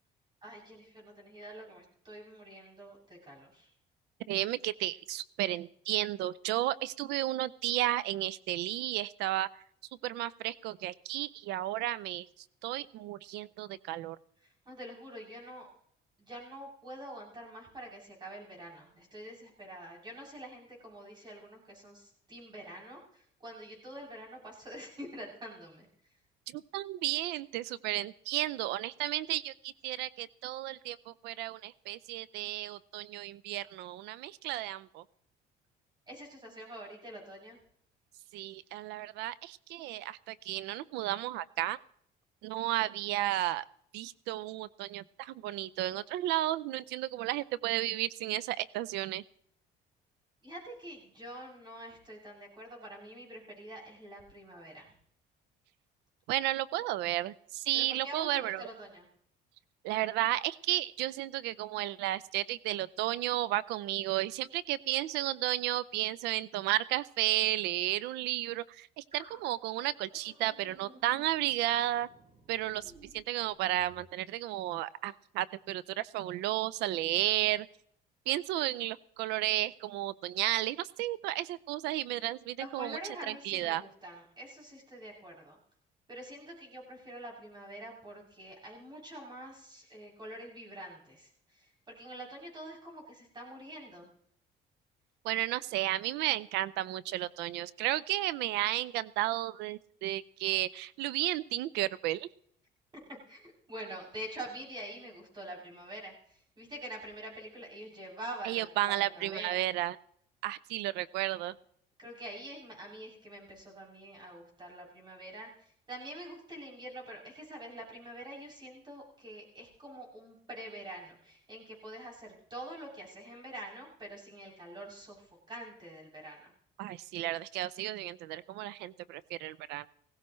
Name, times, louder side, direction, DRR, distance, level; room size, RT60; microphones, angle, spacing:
voice 1, 0.4-3.7 14.4-15.7 16.2-25.9 36.1-37.6 50.4-54.9 57.7-59.1 82.6-85.6 86.1-94.1 103.1-109.6 112.0-126.5, right 1 dB, 25° right, -2 dB, 7.8 m, -46 dB
voice 2, 4.3-9.5 10.0-12.3 12.6-14.2 26.5-35.0 38.3-41.8 42.4-43.6 43.9-49.2 56.3-58.7 59.8-72.1 72.5-77.7 78.3-83.0 83.3-83.8 95.2-102.3 108.4-110.0 110.4-111.6 126.8-129.9, right 15 dB, 90° right, 19 dB, 0.6 m, -33 dB
sound 1, 69.1-74.0, right 3 dB, 45° right, 5.4 m, -57 dB
20.0 x 16.5 x 3.2 m, 0.66 s
cardioid pair, 110°, 17 cm